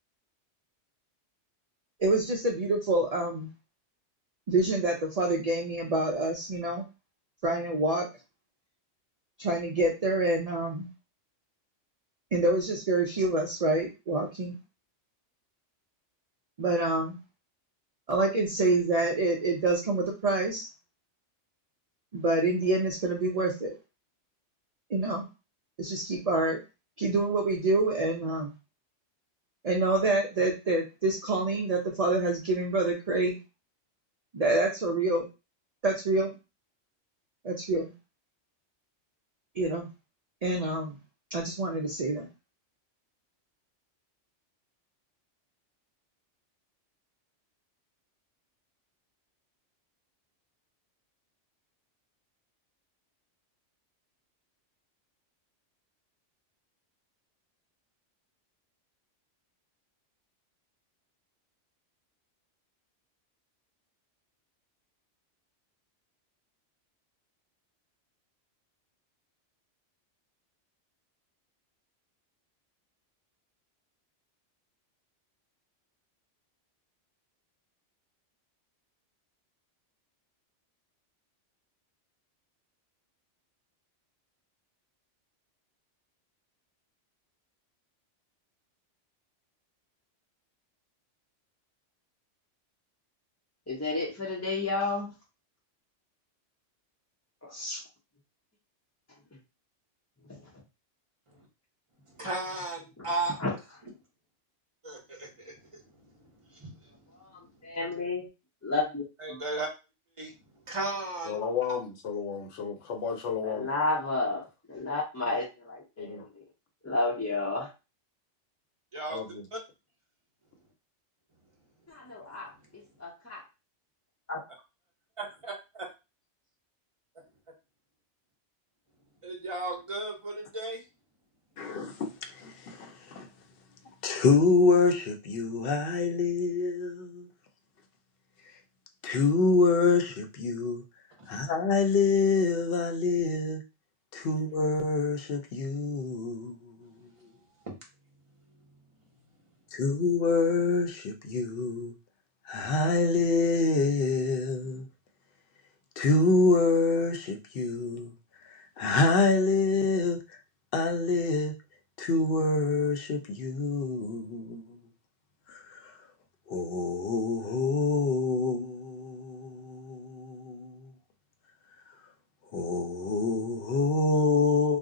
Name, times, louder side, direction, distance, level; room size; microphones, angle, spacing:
voice 1, 2.0-3.5 4.5-6.8 7.4-8.1 9.4-10.9 12.3-14.6 16.6-17.2 18.1-20.7 22.1-23.8 24.9-25.3 25.8-26.6 27.0-28.5 29.6-33.4 34.3-35.3 35.8-36.3 37.4-37.9 39.6-39.9 40.4-41.0 41.3-42.3, right 2 dB, 50° right, 0.4 m, -27 dB
voice 2, 93.7-95.1 97.4-97.8 100.3-100.4 103.0-103.1 103.4-103.5 107.6-108.3 108.6-109.0 109.3-109.4 113.4-116.4 116.8-117.7 121.9-123.4 124.3-124.4, left 2 dB, 20° left, 0.4 m, -31 dB
voice 3, 102.2-103.3 104.8-105.8 106.5-106.7 109.2-109.7 110.2-110.3 110.7-111.3 118.9-119.6 125.2-125.5 129.2-130.8 141.2-141.3 147.6-147.7, right 2 dB, 30° right, 0.8 m, -35 dB
voice 4, 111.2-113.7 116.0-116.3 119.1-119.4, left 7 dB, 85° left, 1.0 m, -33 dB
voice 5, 131.6-133.3 134.0-137.3 139.0-140.8 141.3-143.6 144.1-146.9 149.7-151.9 152.5-154.9 156.0-158.1 158.5-160.2 160.7-161.5 162.0-164.8 165.5-165.9 166.5-170.8 172.5-174.8, left 3 dB, 60° left, 0.7 m, -26 dB
2.5 x 2.0 x 3.6 m
omnidirectional pair, 1.2 m